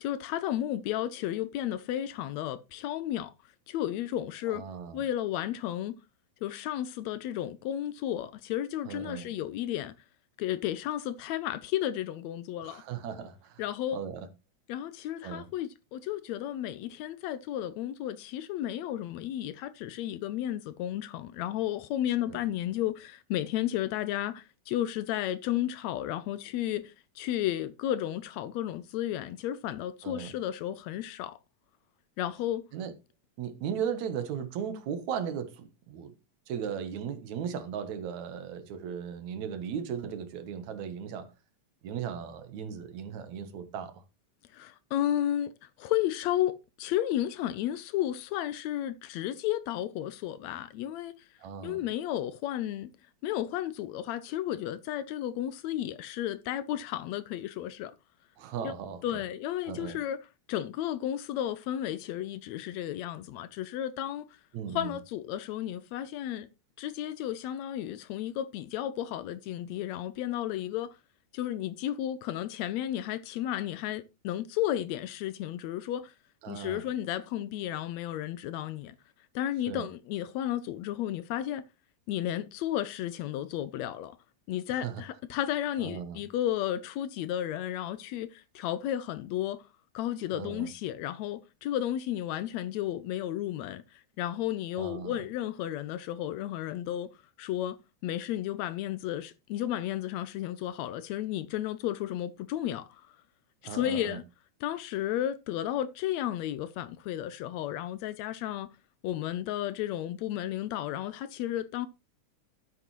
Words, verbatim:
就是它的目标其实又变得非常地飘渺，就有一种是啊。为了完成就上司的这种工作，其实就真的是嗯。有一点给给上司拍马屁的这种工作了。然后嗯。然后其实他嗯。会我就觉得每一天在做的工作其实没有什么意义，它只是一个面子工程。然后后面的是。半年就每天其实大家就是在争吵，然后去去各种吵各种资源，其实反倒做事嗯。的时候很少。然后那您您觉得这个就是中途换这个组，这个影影响到这个就是您这个离职的这个决定，它的影响影响因子影响因素大吗？嗯，会稍其实影响因素算是直接导火索吧。因为因为啊。没有换没有换组的话，其实我觉得在这个公司也是待不长的，可以说是。因对，因为就嗯。是整个公司的氛围其实一直是这个样子嘛，只是当嗯换了嗯。组的时候，你会发现直接就相当于从一个比较不好的境地，然后变到了一个就是你几乎可能前面你还起码你还能做一点事情，只是说你只是说啊。你在碰壁，然后没有人指导你。但是你是。等你换了组之后，你发现你连做事情都做不了了。你在他他在让你一嗯。个初级的人，然后去调配很多高级的东嗯。西，然后这个东西你完全就没有入门。然后你又问啊。任何人的时候，任何人都说：“没事，你就把面子你就把面子上事情做好了，其实你真正做出什么不重要。”嗯所以嗯嗯。当时得到这样的一个反馈的时候，然后再加上我们的这种部门领导，然后他其实当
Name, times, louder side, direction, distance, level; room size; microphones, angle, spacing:
voice 1, 0.0-3.3 3.7-4.6 4.9-6.0 6.4-9.9 10.4-12.8 13.6-14.0 14.7-31.4 32.2-32.6 44.5-45.5 45.8-51.1 51.6-52.9 53.2-57.9 58.6-58.7 59.0-64.3 64.7-66.5 66.8-71.0 71.3-76.1 76.5-79.0 79.4-81.6 82.1-84.2 84.5-89.6 89.9-93.8 94.2-97.1 97.4-103.0 103.6-104.2 104.6-108.7 109.0-111.9, left 12 dB, 75° left, 1.8 m, -33 dB
voice 2, 4.5-5.0 8.9-9.3 12.6-13.6 13.9-14.3 15.2-15.5 22.3-22.4 30.0-30.3 32.7-32.9 33.4-36.1 36.5-41.3 41.8-44.0 51.4-51.8 58.4-59.2 59.7-60.0 64.5-65.0 76.4-76.8 79.7-79.9 84.7-85.0 85.8-86.2 90.3-90.7 94.8-95.2 103.6-104.2, right 7 dB, 80° right, 2.5 m, -37 dB
12.0 x 8.4 x 3.1 m
omnidirectional pair, 3.3 m